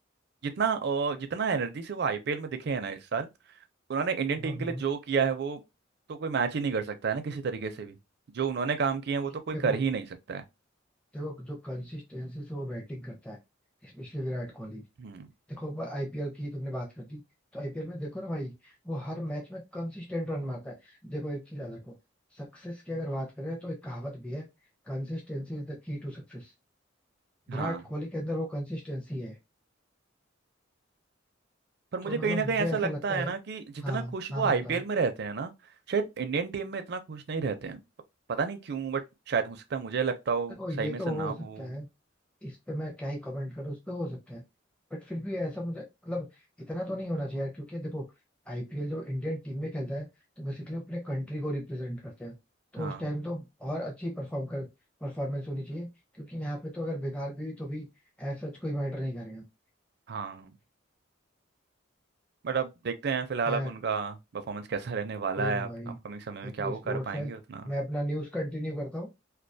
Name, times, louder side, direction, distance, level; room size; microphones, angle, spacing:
voice 1, 0.4-3.3 3.9-5.6 6.1-8.0 8.3-10.4 15.0-15.3 27.5-27.8 31.9-35.5 35.9-37.8 38.3-41.7 52.8-53.0 60.1-60.5 62.4-65.7 66.0-67.6, right 5 dB, 55° right, 0.4 m, -31 dB
voice 2, 4.4-4.8 9.5-9.8 11.1-13.4 13.8-14.8 15.5-17.2 17.5-22.0 22.3-24.5 24.9-26.5 27.5-29.4 32.0-33.3 33.8-34.8 40.5-41.9 42.4-44.4 44.9-48.0 48.5-50.1 50.4-52.3 52.7-54.7 55.0-55.9 56.1-57.9 58.2-59.4 63.4-63.7 65.4-66.0 66.4-67.3 67.6-69.1, equal, 5° left, 0.5 m, -35 dB
2.2 x 2.2 x 2.6 m
head